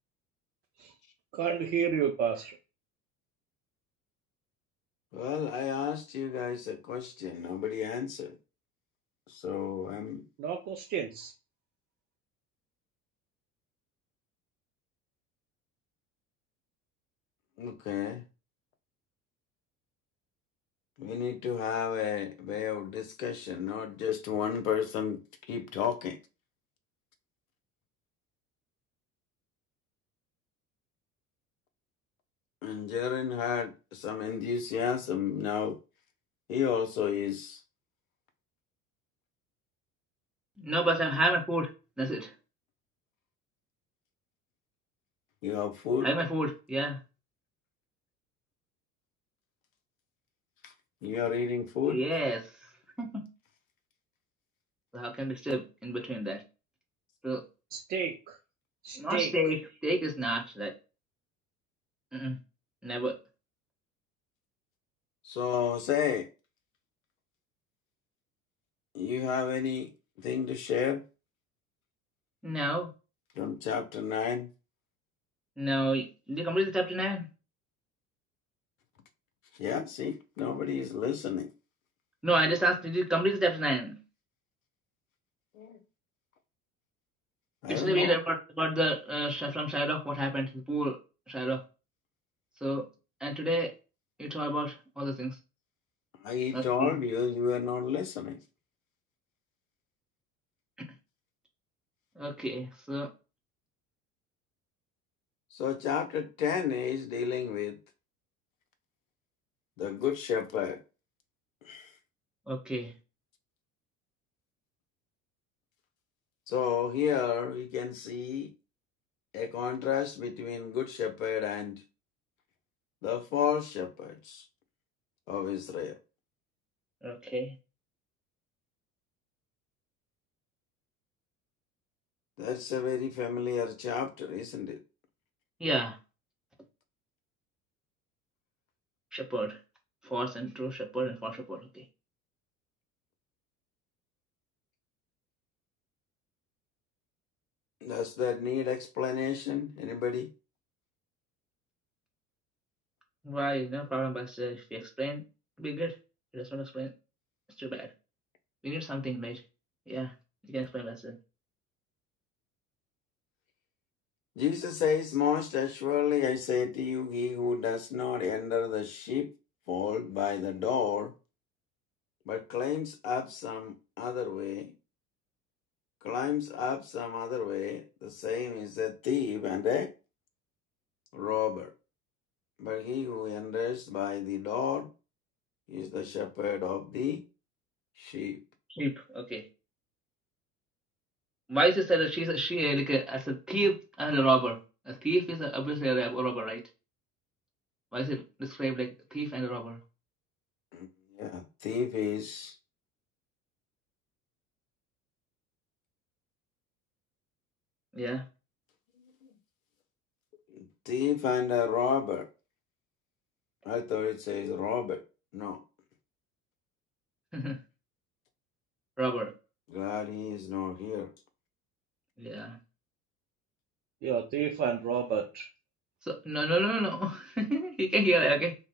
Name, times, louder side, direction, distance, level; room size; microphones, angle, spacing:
voice 1, 1.3-2.6 10.4-11.3 57.7-58.4 58.8-59.3 224.0-225.5, right 7 dB, 25° right, 0.3 m, -31 dB
voice 2, 5.1-8.4 9.3-10.2 17.6-18.2 21.0-25.2 25.5-26.2 32.6-35.8 36.5-37.6 45.4-46.1 50.6-50.7 51.0-52.0 65.2-66.3 68.9-69.9 70.2-71.0 73.4-74.5 79.6-81.5 85.5-85.8 87.6-88.2 96.2-98.4 105.5-107.8 109.8-110.8 111.6-111.9 116.5-118.5 119.3-121.8 123.0-124.4 125.3-126.0 132.4-134.8 147.8-150.3 164.4-169.3 169.7-171.1 172.3-174.7 176.0-179.9 181.1-181.7 182.6-184.9 185.7-187.2 188.0-188.4 200.7-200.9 201.1-202.6 210.5-212.3 213.6-215.0 215.3-215.6 219.7-221.1, left 8 dB, 65° left, 0.7 m, -32 dB
voice 3, 40.6-41.7 42.0-42.3 46.0-47.0 51.9-52.5 53.0-53.3 54.9-56.4 57.2-57.4 59.0-60.7 62.1-62.4 62.8-63.1 72.4-72.9 75.6-77.3 82.2-84.0 87.7-91.0 91.3-91.6 92.6-92.9 93.2-93.7 94.2-95.4 96.5-97.0 102.2-103.1 112.5-112.9 127.0-127.5 135.6-136.0 139.1-139.6 140.0-141.8 153.2-155.2 155.6-155.9 156.3-156.9 157.6-157.9 158.6-159.4 159.9-160.1 160.4-161.2 188.7-189.4 191.5-194.6 194.8-196.6 197.9-199.8 207.9-208.2 217.3-217.6 219.0-219.3 222.2-222.6 226.0-228.5, right 1 dB, ahead, 0.8 m, -30 dB
2.5 x 2.0 x 3.5 m
figure-of-eight pair, 65°, 43 cm